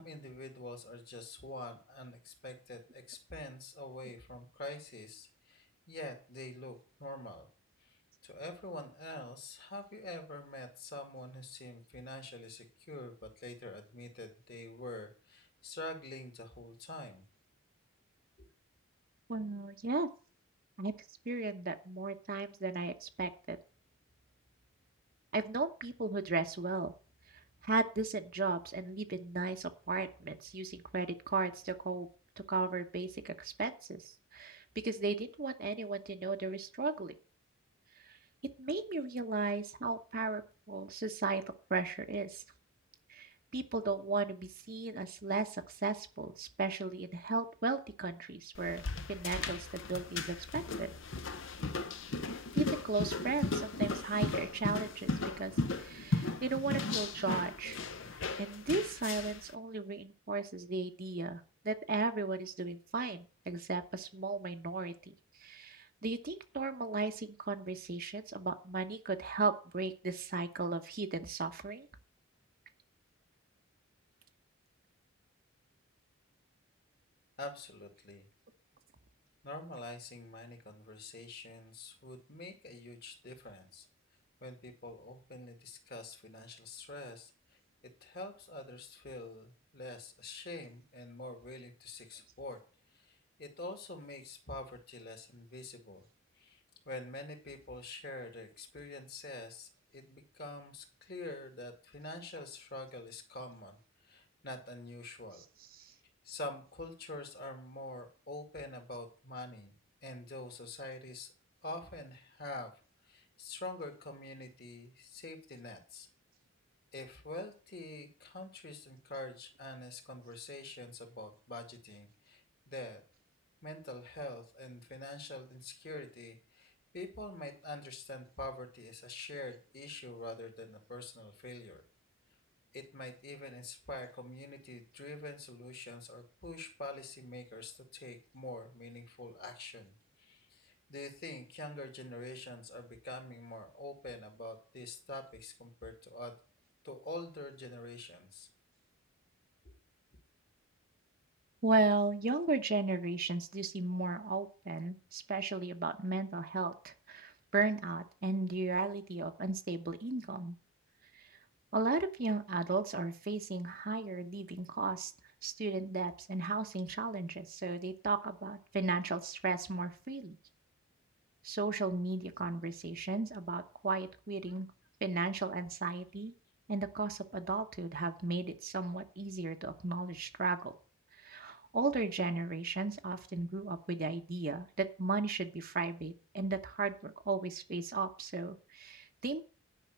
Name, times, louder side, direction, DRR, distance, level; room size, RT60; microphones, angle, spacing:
voice 1, 0.0-7.5 7.8-8.0 8.2-17.2 18.4-18.5 77.4-78.3 79.4-83.9 84.4-87.3 88.0-92.6 92.9-96.0 96.4-96.6 96.9-103.8 104.0-105.4 106.2-109.8 110.0-111.3 111.6-112.7 113.0-116.1 116.9-123.0 123.6-131.8 132.7-146.4 146.8-148.5 149.6-149.7 174.5-174.6, left 2 dB, 45° left, 5 dB, 2.3 m, -46 dB
voice 2, 19.3-20.1 20.8-20.9 21.3-23.6 25.3-26.9 27.6-32.1 32.5-37.1 38.1-38.2 38.6-40.4 40.7-41.4 41.7-42.4 43.1-48.8 49.1-50.9 52.5-55.5 55.8-57.8 58.1-65.1 65.4-71.9 105.7-105.9 151.6-160.6 161.1-161.3 161.7-165.1 165.4-170.4 171.4-174.7 175.0-176.3 176.7-180.8 181.2-189.4, right 3 dB, 45° right, 7 dB, 0.9 m, -35 dB
footsteps wooden stairs barefoot, 48.5-59.5, left 3 dB, 65° left, 0.8 m, -36 dB
10.0 x 5.5 x 7.6 m, 0.38 s
head